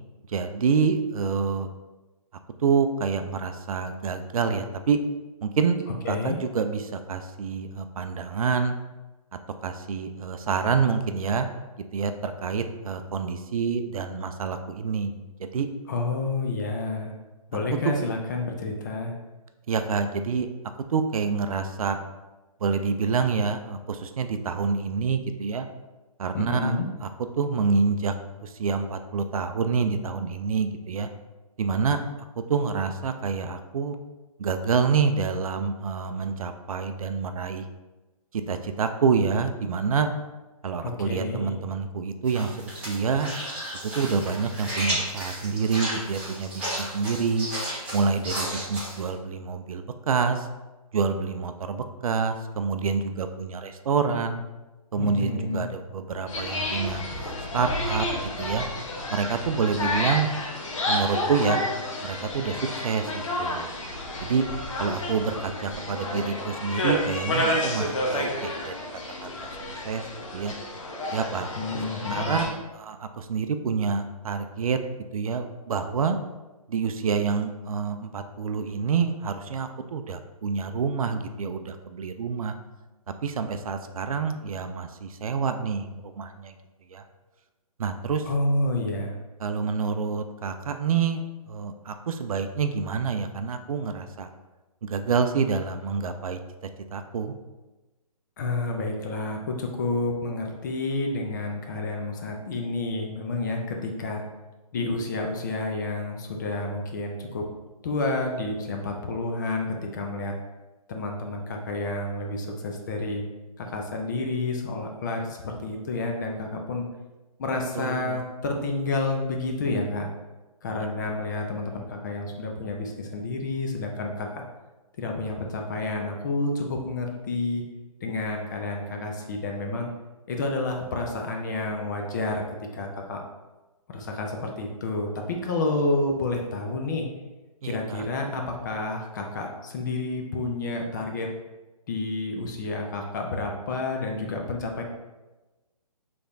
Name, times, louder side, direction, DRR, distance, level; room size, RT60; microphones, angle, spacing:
voice 1, 0.3-1.7 2.6-5.0 5.4-8.8 9.6-11.5 11.9-15.1 15.4-15.7 17.8-17.9 19.7-20.5 20.9-22.0 22.6-25.7 26.2-28.1 28.4-31.1 31.6-32.0 32.4-34.0 34.4-37.6 38.3-40.1 40.6-43.3 43.8-47.5 47.9-50.5 50.9-54.4 54.9-58.7 59.1-60.3 60.9-61.6 62.0-63.7 64.2-64.4 64.8-68.7 69.4-69.6 69.8-70.5 71.1-71.5 72.1-74.8 75.1-76.2 76.7-82.5 83.2-85.9 86.2-86.6 86.9-87.0 87.8-88.3 89.4-94.3 94.8-96.4 96.9-97.3 117.7-118.2 137.6-138.1, right 5 dB, 65° right, 8 dB, 0.4 m, -27 dB
voice 2, 6.0-6.4 15.9-17.2 17.5-19.2 26.3-26.9 40.8-41.6 55.0-55.7 71.6-72.5 88.2-89.2 98.4-104.2 104.7-107.4 107.8-110.3 110.9-113.2 113.6-116.9 117.4-120.1 120.6-124.4 125.0-127.6 128.0-129.9 130.3-132.4 132.7-133.2 133.9-137.0 137.6-141.3 141.9-144.8, left 2 dB, 30° left, 2 dB, 0.5 m, -29 dB
sound 1, 42.3-49.1, right 1 dB, 5° right, 1.2 m, -33 dB
sound 2, 56.3-72.5, left 1 dB, 55° left, 0.9 m, -30 dB
4.9 x 3.4 x 2.6 m, 1.1 s
hypercardioid pair, 150°, 19 cm